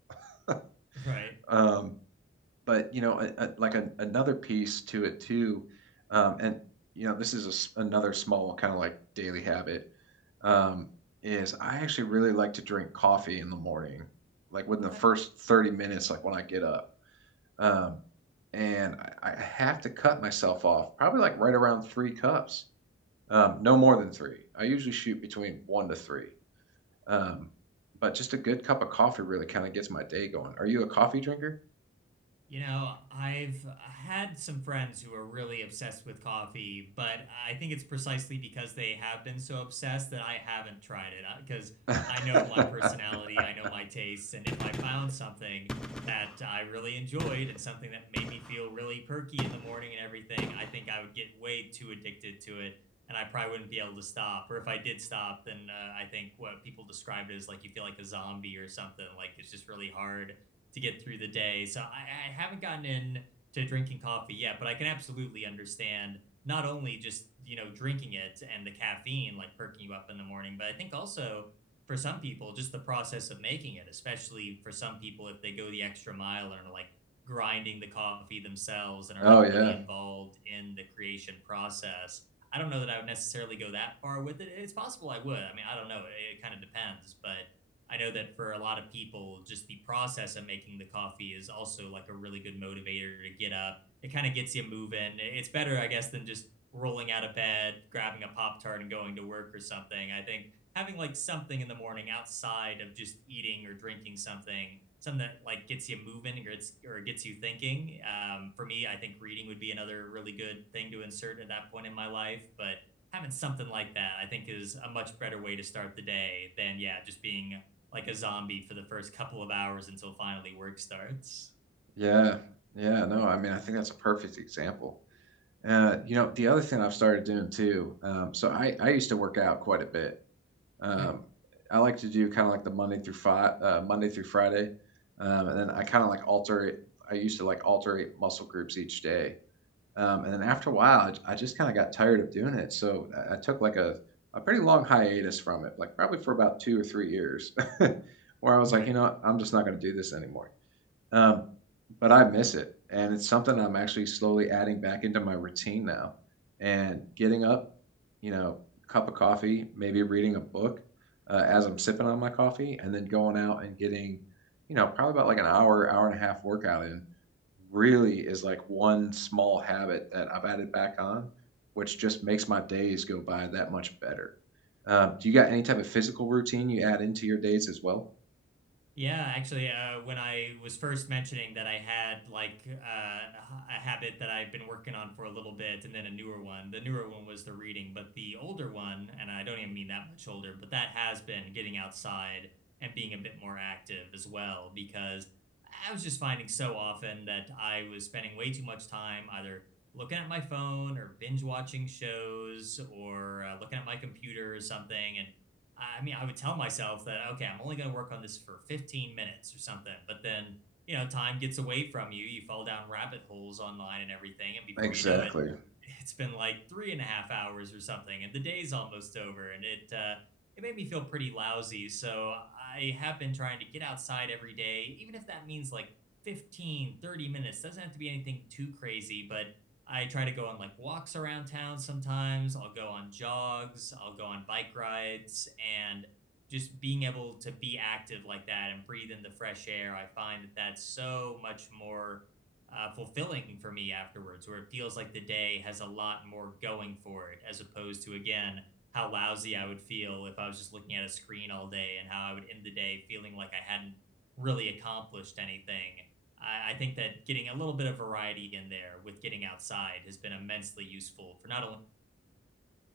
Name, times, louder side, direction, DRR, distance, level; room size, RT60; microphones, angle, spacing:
voice 1, 0.9-1.4 14.9-15.0 32.5-41.7 42.0-45.7 46.1-52.7 53.1-60.3 60.7-63.2 63.5-66.2 66.4-71.5 71.9-76.9 77.3-82.2 82.5-87.4 87.9-93.7 94.0-96.4 96.7-100.4 100.7-104.8 105.0-112.8 113.1-117.6 117.9-121.5 130.9-131.1 148.6-148.9 179.0-192.5 192.8-195.3 195.6-199.6 199.9-205.3 205.8-210.5 210.9-215.3 215.8-220.2 220.6-225.8 226.2-229.5 229.9-236.1 236.5-242.2 242.7-248.6 248.9-253.9 254.4-256.0 256.4-261.8, right 4 dB, 40° right, 10 dB, 0.7 m, -38 dB
voice 2, 1.5-1.9 2.7-5.6 6.1-6.5 7.0-9.8 10.4-10.9 11.2-14.1 14.5-16.8 17.6-18.0 18.5-19.0 19.2-22.6 23.3-26.3 27.1-27.5 28.0-31.5 41.9-42.1 42.6-42.9 79.2-79.8 122.0-122.4 122.8-124.9 125.6-130.1 130.8-131.2 131.7-134.7 135.2-136.7 137.1-139.3 140.0-143.9 144.5-147.9 148.4-150.4 151.1-151.4 152.0-156.1 156.6-157.6 158.2-158.5 158.9-160.7 161.3-164.2 164.7-167.0 167.7-171.3 171.8-174.3 174.9-178.0 214.8-215.5, right 5 dB, 90° right, 9 dB, 0.5 m, -27 dB
Gunshot gunfire, 44.5-45.1 45.7-46.4 47.2-47.6 48.2-48.6 49.4-49.9 50.4-50.8, left 1 dB, 5° left, 0.4 m, -39 dB
6.7 x 4.0 x 3.9 m, 0.39 s
head